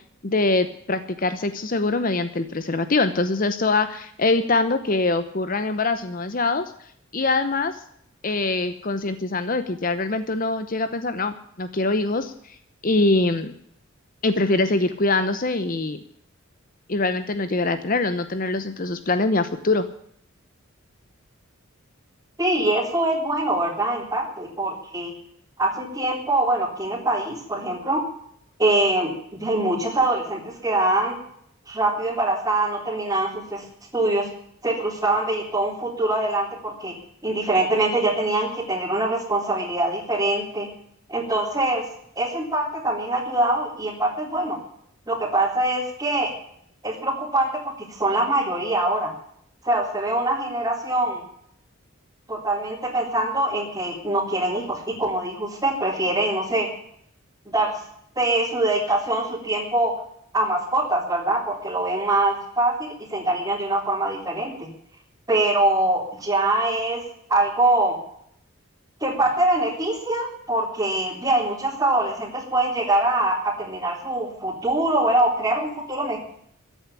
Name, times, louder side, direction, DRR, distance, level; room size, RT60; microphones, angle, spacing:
voice 1, 0.2-6.7 7.1-7.8 8.2-12.6 12.8-13.5 14.2-16.0 16.9-19.9, left 3 dB, 40° left, 11 dB, 0.9 m, -23 dB
voice 2, 22.4-25.1 25.6-28.0 28.6-31.2 31.7-33.7 33.9-34.3 34.6-36.9 37.2-40.7 41.1-41.8 42.2-44.6 45.1-46.3 46.8-49.1 49.6-51.2 52.3-56.7 57.5-57.8 58.2-59.9 60.3-64.7 65.3-67.0 67.3-68.0 69.0-76.2, right 2 dB, 15° right, 1 dB, 3.5 m, -23 dB
14.5 x 8.3 x 10.0 m, 0.67 s
head